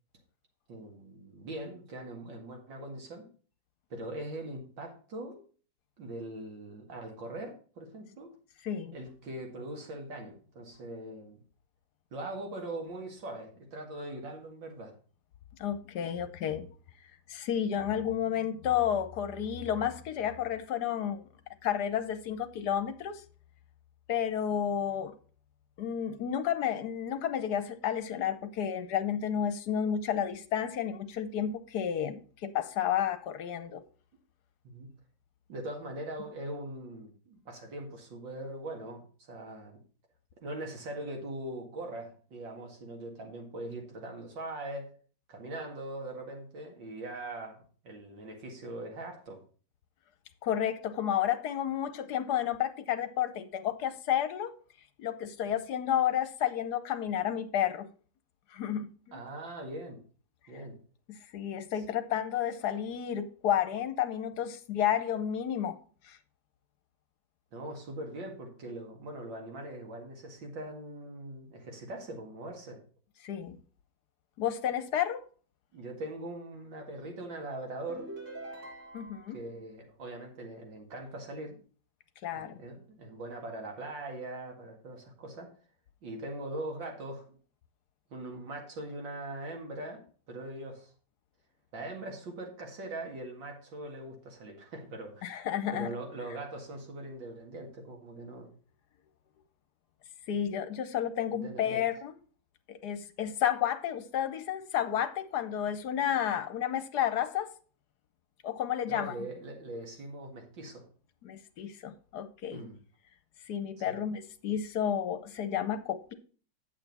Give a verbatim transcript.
mm, bien, quedan en, en buena condición, pero es el impacto del, al correr, por ejemplo, Sí, el que produce el daño. Entonces, lo hago, pero muy suave, y trato de evitarlo en verdad. ok, ok. Sí, yo en algún momento corrí, lo más que llegué a correr fueron carreras de cinco kilómetros, pero mm, nunca me, nunca me llegué a, a lesionar porque realmente no es, no es mucha la distancia ni mucho el tiempo que, que pasaba corriendo. Ujú. De todas maneras, es un pasatiempo súper bueno. O sea, no es necesario que tú corras, digamos, sino que también puedes ir trotando suave, caminando de repente, y ya el beneficio es harto. Correcto, como ahora tengo mucho tiempo de no practicar deporte y tengo que hacerlo, lo que estoy haciendo ahora es saliendo a caminar a mi perro. Ah, bien, bien. Sí, estoy tratando de salir cuarenta minutos diario mínimo. No, súper bien, porque lo- bueno, los animales igual necesitan ejercitarse, pues moverse. Sí. ¿Vos tenés perro? Yo tengo una perrita, una labrador, Ujú. que obviamente le, le encanta salir, Claro. es, es buena para la playa, para todas esas cosas. Y tengo dos gatos, un macho y una hembra, pero ellos, la hembra es súper casera y el macho le gusta salir, pero, pero lo- los gatos son súper independientes, como que no, Sí, yo, yo solo tengo un independientes. perro. Es, es zaguate. ¿Ustedes dicen zaguate cuando es una, una mezcla de razas? ¿O cómo le No, llaman? le, le, le decimos mestizo. Mestizo. Ok. Mm, Sí, mi perro sí. mestizo se llama Copi.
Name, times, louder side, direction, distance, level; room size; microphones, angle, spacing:
voice 1, 0.7-3.3 3.9-5.4 6.0-8.3 8.9-11.4 12.1-14.9 34.6-34.9 35.5-39.8 40.4-44.9 45.3-49.4 59.1-60.0 60.5-60.8 61.8-62.0 67.5-72.8 75.7-78.1 79.3-81.6 82.3-85.5 86.0-87.4 88.1-90.9 91.7-95.4 95.7-98.5 101.3-101.8 108.9-110.9 112.5-112.8 113.8-114.0, right 1 dB, 85° right, 2.8 m, -41 dB
voice 2, 8.6-9.0 15.6-16.7 17.3-21.2 21.6-23.2 24.1-25.1 25.8-33.8 50.4-54.5 55.0-57.9 58.5-59.2 61.1-65.8 66.1-66.2 73.2-73.6 74.4-75.3 78.9-79.4 82.2-82.6 95.2-95.9 96.3-96.4 100.3-102.2 102.7-107.5 108.4-109.3 111.2-112.7 113.5-116.1, left 9 dB, 65° left, 1.2 m, -31 dB
Good answer harp glissando, 77.9-79.4, right 1 dB, 70° right, 2.5 m, -44 dB
9.0 x 7.1 x 4.1 m
omnidirectional pair, 2.0 m